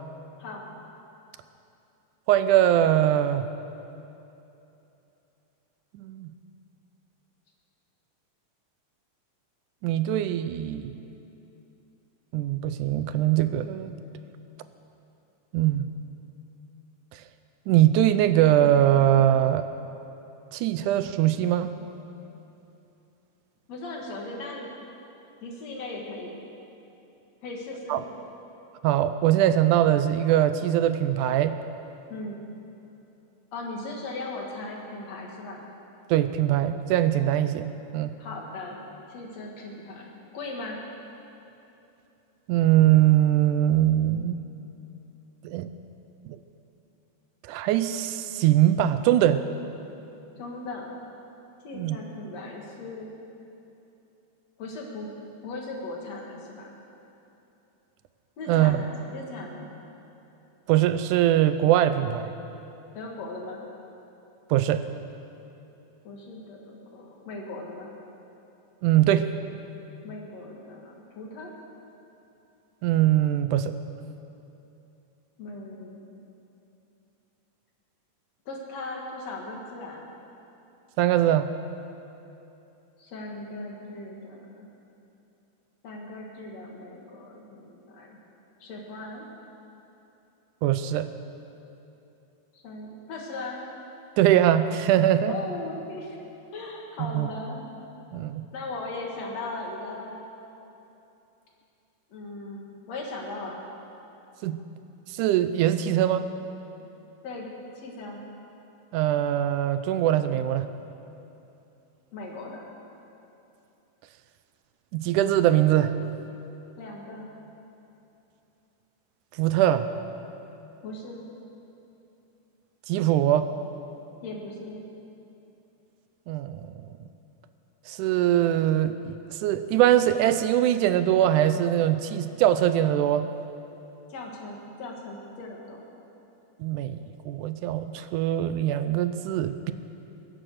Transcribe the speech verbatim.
好，换一个，嗯，你对，嗯，不行，可能这个，嗯，你对那个汽车熟悉吗？不是很熟悉，但提示应该也可以，可以试试。好，我现在想到的是一个汽车的品牌，嗯，哦，你是说要我猜品牌是吧？对，品牌，这样简单一些。嗯好的，汽车品牌贵吗？嗯，还行吧，中等。中的汽嗯，车品牌是不是不不会是国产的是吧？日呃，产日产的不是，是国外的品牌，德国的吗？不是。不是德国，美国的吗？嗯，对。美国的福特，嗯，不是。美都是它多少个字啊？三个字啊。三个字的，三个字的美国品牌 c h e v r o n 不是。三特斯拉。对呀、哦，对，好嗯的，嗯，那我也想到了一个，嗯，我也想到了，是是也是汽车吗？对，汽车，呃，中国的还是美国的？美国的，几个字的名字？两个，福特、不是，吉普。也不是，嗯，是是，一般是 S U V 见得多，还是那种汽轿车见得多？轿车，轿车见得多，美国轿车两个字，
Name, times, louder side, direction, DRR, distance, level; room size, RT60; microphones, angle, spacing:
voice 1, 0.4-0.7 23.7-24.7 25.4-26.4 27.4-28.0 32.1-32.4 33.5-35.6 38.2-38.8 39.1-40.8 50.4-51.1 51.6-53.1 54.6-55.1 55.4-56.8 58.4-59.7 62.9-63.6 66.0-67.9 70.0-71.5 75.4-76.0 78.5-80.0 83.0-84.7 85.8-88.2 88.6-89.3 92.5-93.6 95.3-96.2 96.5-97.6 98.5-100.2 102.1-103.6 107.2-108.2 112.1-112.7 116.8-117.3 120.8-121.3 124.2-124.8 134.1-135.8, left 2 dB, 60° left, -1 dB, 2.8 m, -38 dB
voice 2, 2.3-3.5 5.9-6.3 9.8-10.9 12.3-13.9 15.5-15.9 17.7-19.7 20.5-21.7 27.9-28.0 28.8-31.6 36.1-38.1 42.5-44.4 45.4-45.7 46.3-46.4 47.5-49.4 51.7-52.0 58.5-58.8 60.7-62.3 64.5-64.8 68.8-69.3 72.8-73.8 81.0-81.5 90.6-91.1 94.2-95.4 97.0-97.3 98.1-98.4 104.4-104.6 105.1-106.3 108.9-110.7 114.9-115.9 119.4-119.9 122.9-123.5 126.3-126.7 127.9-133.3 136.6-139.7, right 12 dB, 90° right, 11 dB, 2.1 m, -22 dB
22.5 x 7.9 x 6.6 m, 2.9 s
omnidirectional pair, 3.5 m